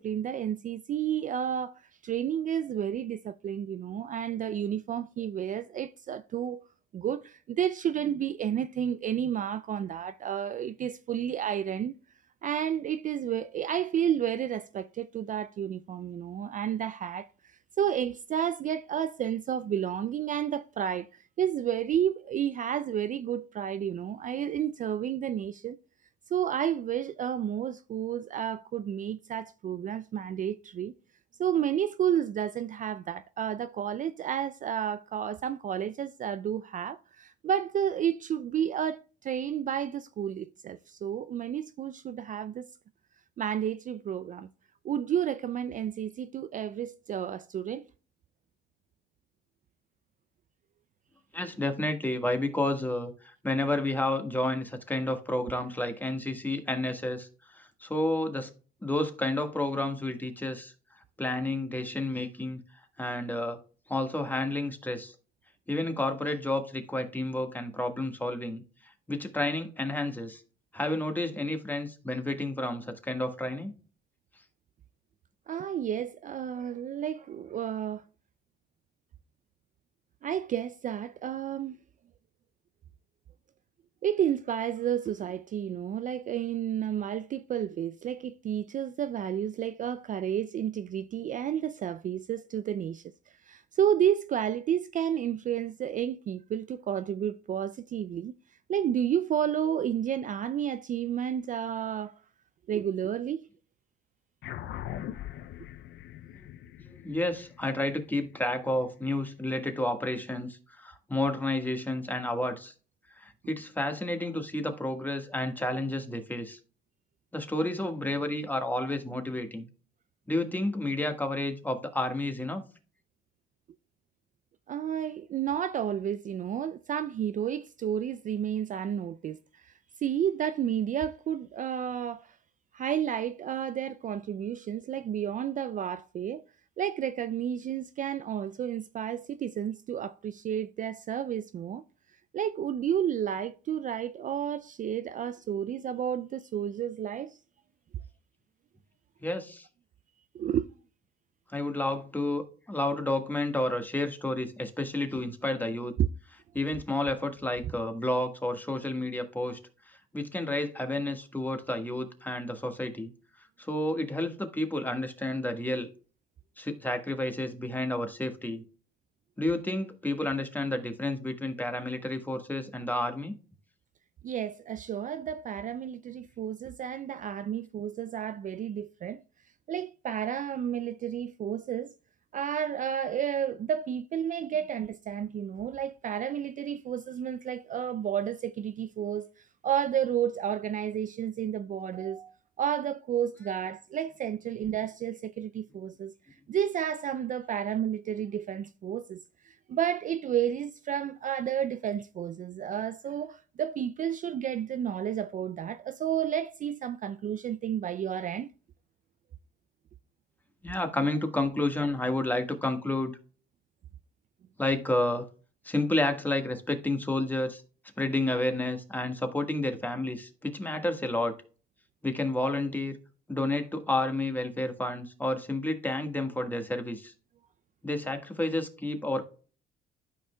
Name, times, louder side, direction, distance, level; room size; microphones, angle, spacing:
voice 1, 0.0-6.6 6.9-11.9 12.4-25.8 26.3-30.9 31.4-42.7 43.4-44.5 44.8-47.9 75.5-78.0 80.2-81.8 84.0-93.1 93.5-98.3 98.7-102.1 102.7-103.4 124.7-129.7 130.0-132.4 132.7-136.4 136.8-141.8 142.3-147.4 150.3-150.7 156.0-156.1 174.2-179.2 179.7-181.9 182.3-196.1 196.5-208.5, right 9 dB, 40° right, 0.4 m, -31 dB
voice 2, 51.3-58.5 58.8-60.7 61.2-62.6 63.0-63.6 63.9-65.1 65.7-68.6 69.1-70.4 70.7-73.7 106.8-112.7 113.2-116.6 117.3-119.7 120.3-122.6 149.2-149.7 151.5-152.4 152.7-155.9 156.5-159.6 159.9-163.1 163.4-165.9 166.6-168.6 169.4-173.3 210.6-213.1 214.6-215.3 215.6-217.6 218.0-221.3 222.0-223.0 223.3-227.1 227.8-229.2, left 1 dB, 10° left, 1.5 m, -30 dB
sound 1, 104.4-109.2, left 12 dB, 65° left, 0.5 m, -42 dB
12.5 x 5.2 x 2.2 m
cardioid pair, 90°, 20 cm